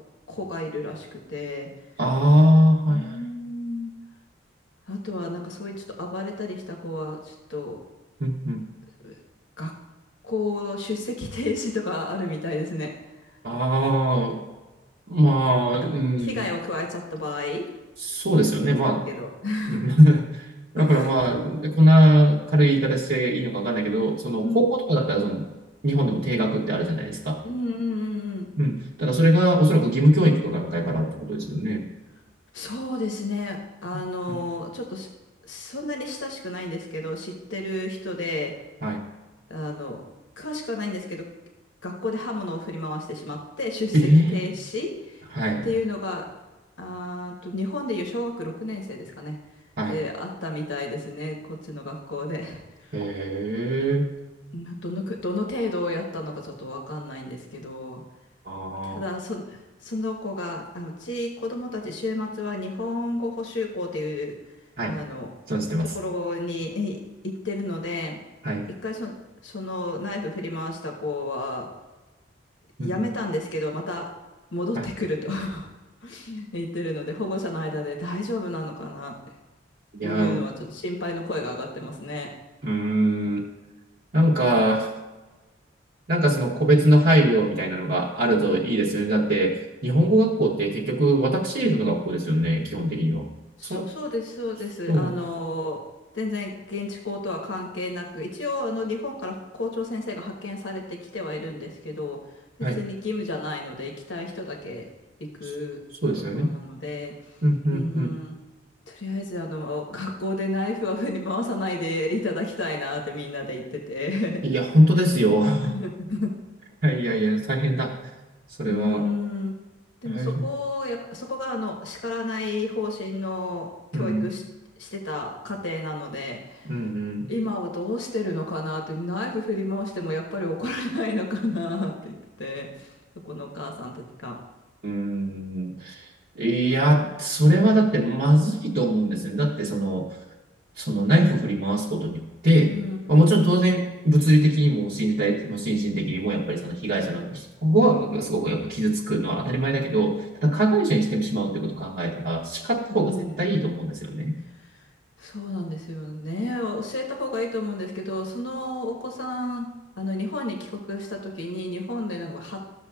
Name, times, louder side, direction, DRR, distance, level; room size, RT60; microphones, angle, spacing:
voice 1, 0.3-1.7 2.9-3.9 4.9-7.8 9.0-9.2 9.6-9.7 10.2-12.9 13.2-13.4 15.8-17.6 18.6-18.7 19.1-19.8 20.8-21.3 24.4-24.6 27.4-28.5 32.5-35.1 35.4-38.5 39.5-40.0 40.4-41.2 41.8-45.2 45.6-46.2 46.8-49.4 49.9-53.0 54.5-58.0 58.8-64.4 64.9-65.3 65.8-68.2 68.8-69.1 69.4-71.7 72.8-74.0 74.5-75.7 76.0-79.1 80.0-82.3 93.6-95.8 96.1-102.2 102.6-104.8 105.4-105.8 106.3-107.1 107.7-108.4 108.9-114.4 115.6-116.4 118.6-119.6 120.0-124.4 124.8-126.7 127.3-132.9 133.2-134.4 142.6-143.6 152.9-153.4 155.2-159.7 160.0-162.7, left 2 dB, 75° left, 1 dB, 1.1 m, -31 dB
voice 2, 2.0-3.2 8.2-8.7 13.4-14.4 15.1-16.5 18.0-19.0 19.7-20.5 20.7-25.5 25.8-27.4 28.6-31.8 34.3-34.4 38.8-39.0 43.9-44.4 45.3-45.7 49.8-50.0 52.9-54.1 58.5-59.0 64.8-65.0 65.5-65.9 68.4-68.7 72.8-73.1 74.8-74.9 80.0-80.4 82.6-83.5 84.1-84.9 86.1-93.3 93.6-93.9 94.9-95.1 102.6-102.8 106.0-106.5 107.4-108.2 114.4-115.7 116.8-117.9 118.6-119.1 120.1-120.5 123.9-124.3 126.6-127.3 134.8-136.0 136.4-140.1 140.8-142.7 143.1-154.4, right 1 dB, 55° right, -4 dB, 0.8 m, -22 dB
14.0 x 6.9 x 2.3 m, 1.2 s
head